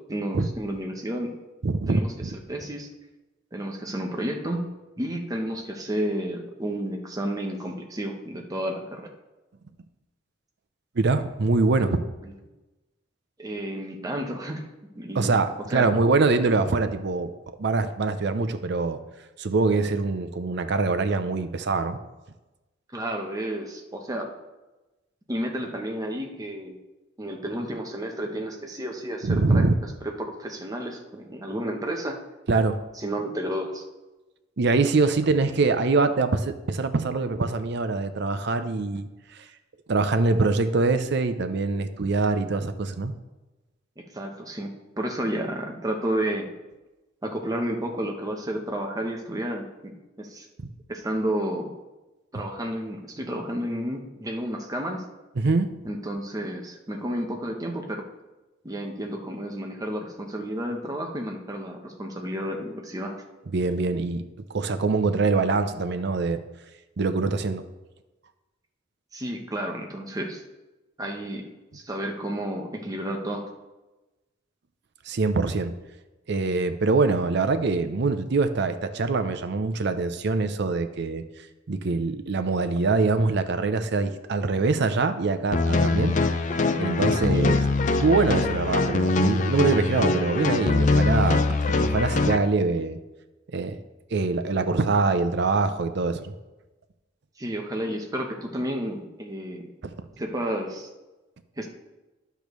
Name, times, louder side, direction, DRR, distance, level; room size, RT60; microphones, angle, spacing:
voice 1, 0.1-1.3 1.9-2.1 2.5-2.9 3.5-4.7 5.0-9.1 12.2-12.3 13.4-14.6 15.0-15.4 15.7-15.9 22.9-24.3 25.3-26.8 27.2-29.6 30.0-32.2 33.0-33.8 44.0-46.5 47.2-50.5 50.9-51.7 52.3-55.0 55.8-58.0 58.6-63.2 69.1-70.4 71.0-71.5 71.7-73.4 87.3-87.5 97.4-99.7 100.2-100.9 101.6-101.7, right 1 dB, 20° right, 2 dB, 0.9 m, -31 dB
voice 2, 1.6-2.3 11.0-12.0 15.1-17.3 17.6-19.0 19.4-22.0 29.2-29.7 32.5-32.8 34.6-39.4 39.9-43.1 50.6-50.7 55.4-55.7 63.5-64.2 64.5-66.4 67.0-67.6 75.1-75.7 76.3-81.2 81.7-86.1 86.8-87.6 88.0-93.0 93.5-93.8 94.1-96.3 99.8-99.9, right 3 dB, 60° right, 10 dB, 0.6 m, -24 dB
sound 1, 85.5-92.4, left 3 dB, 40° left, 0.4 m, -23 dB
10.5 x 6.7 x 3.1 m, 1.1 s
head